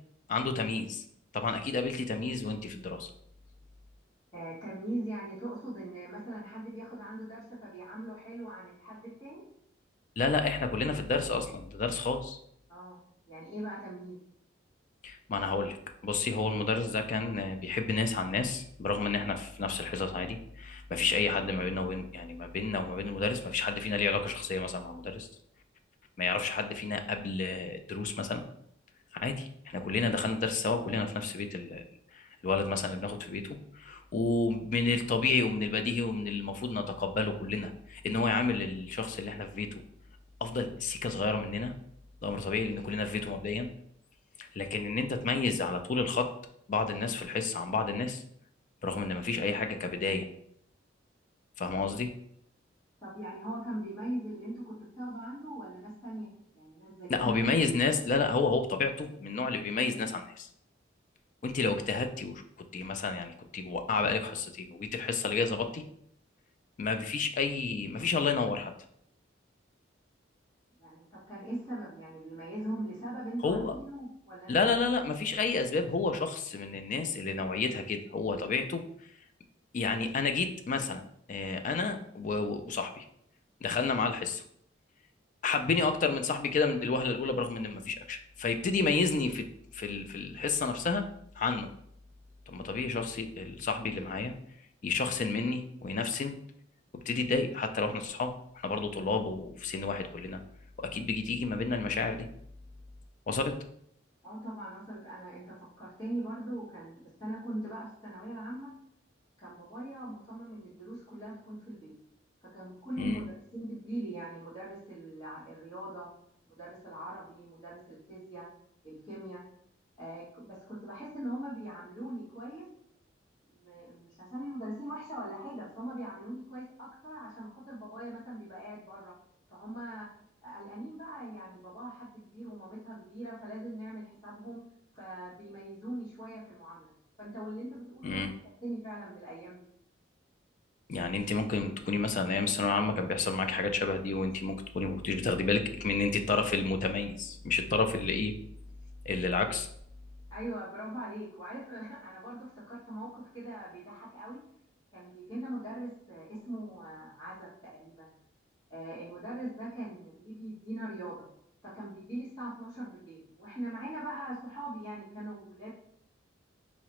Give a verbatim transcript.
عنده تمييز. طبعا اكيد قابلتي تمييز وانتي في الدراسة. آه، تمييز يعني تقصد ان مثلا حد بياخد عنده درس فبيعامله حلو عن الحد التاني؟ لا لا، احنا كلنا في الدرس اصلا، ده درس خاص. اه، يعني ايه بقى تمييز؟ ما انا هقول لك، بصي، هو المدرس ده كان بيحب ناس عن ناس، برغم ان احنا في نفس الحصص عادي. ما فيش اي حد ما بيننا وبين، يعني ما بيننا وما بين المدرس، ما فيش حد فينا ليه علاقة شخصية مثلا مع المدرس. ما يعرفش حد فينا قبل الدروس مثلا. عادي، احنا كلنا دخلنا الدرس سوا، كلنا في نفس بيت ال- الولد مثلا اللي بناخد في بيته. ومن الطبيعي ومن البديهي ومن المفروض نتقبله كلنا ان هو يعامل الشخص اللي احنا في بيته افضل سيكه صغيره مننا. ده امر طبيعي لان كلنا في بيته مبدئيا. لكن ان انت تميز على طول الخط بعض الناس في الحصه عن بعض الناس، برغم ان مفيش اي حاجه كبدايه. فاهم قصدي؟ طب يعني هو كان بيميز اللي انتوا كنتوا بتاخدوا عنده ولا ناس تانية، يعني ناس لا، هو زيكم كده؟ بيميز ناس. لا لا، هو هو بطبيعته من النوع اللي بيميز ناس عن ناس. وانت لو اجتهدتي وكنت مثلا، يعني كنت موقعه بقالك حصتين وجيت الحصه اللي جايه ظبطتي، ما فيش اي ما فيش الله ينور حتى. يعني طب كان ايه السبب، يعني بيميزهم لسبب انتوا هو عارفينه ولا لا انتوا؟ لا لا لا، ما فيش اي اسباب. هو شخص من الناس اللي نوعيتها كده، هو طبيعته. يعني انا جيت مثلا، آه، انا و- و- وصاحبي دخلنا معاه الحصه، حبني اكتر من صاحبي كده من الوهله الاولى، برغم ان ما فيش اكشن، فيبتدي يميزني في في ال- في الحصه نفسها عنه. طب ما طبيعي شخصي صاحبي اللي معايا يشخصن مني وينفسن، وابتدي اتضايق. حتى لو احنا اصحاب، احنا برضه طلاب وفي سن واحد كلنا، واكيد بيجي تيجي ما بيننا المشاعر دي. وصلت؟ اه طبعا وصلت. انا انت فكرتني برضو، كان بس انا كنت بقى في الثانويه العامه. كان بابايا مصمم ان الدروس كلها تكون في البيت. فكان كل امم. المدرسين بتجيلي، يعني مدرس الع- الرياضه، مدرس العربي، مدرس الفيزياء، الكيمياء. آه ك- بس كنت بحس ان هما بيعاملوني كويس. م- مش عشان المدرسين وحشه ولا حاجه، بس هما بيعاملوني كويس اكتر عشان خاطر بابايا مثلا بيبقى قاعد بره. فهم قلقانين بقى، يعني باباها حد كبير ومامتها كبيره فلازم نعمل حسابهم. فبيميزوني شويه في المعامله. فانت واللي انت بتقوله ده امم. فكرتني فعلا بالايام دي. يعني انت ممكن تكوني مثلا ايام الثانويه العامه كان بيحصل معاكي حاجات شبه دي، وانت ممكن تكوني ما كنتيش بتاخدي بالك من ان انت الطرف المتميز، مش الطرف اللي ايه، اللي العكس. ايوه برافو عليك. وعارف انا برضو افتكرت موقف كده بيضحك قوي. كان بيجي لنا مدرس آه، اسمه آه، عزب تقريبا. آه، المدرس ده كان بيجي يدينا رياضة. فكان بيجي لي الساعة اتناشر بالليل واحنا معانا بقى صحابي، يعني كانوا ولاد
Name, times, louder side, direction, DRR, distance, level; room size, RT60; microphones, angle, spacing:
voice 1, 0.3-1.0 1.3-3.1 10.2-12.4 15.0-15.8 16.0-25.3 26.2-28.4 29.2-31.8 32.1-39.8 40.4-41.7 42.2-43.7 44.4-46.3 46.7-48.2 48.8-50.3 51.6-52.1 57.1-60.5 61.4-62.4 62.7-65.8 66.8-68.7 73.4-73.7 74.5-78.8 79.7-81.0 81.3-83.0 83.6-84.4 85.4-89.4 89.7-91.0 91.4-91.7 92.5-94.3 94.8-96.4 97.1-98.3 98.6-100.4 100.8-102.3 103.3-103.5 113.0-113.2 138.0-138.3 140.9-148.3 149.1-149.7, left 4 dB, 40° left, 7 dB, 0.3 m, -31 dB
voice 2, 4.3-9.4 12.7-13.0 13.3-14.2 53.0-57.4 70.8-74.5 104.2-108.8 109.4-112.0 112.4-116.1 116.5-118.5 118.8-119.4 120.0-122.6 123.4-129.1 129.5-130.1 130.4-134.6 134.9-136.9 137.2-138.2 138.6-139.6 150.3-154.4 154.9-158.2 158.7-161.3 161.6-165.7, right 1 dB, 20° left, -9 dB, 1.0 m, -41 dB
4.7 x 2.0 x 2.9 m, 0.70 s
head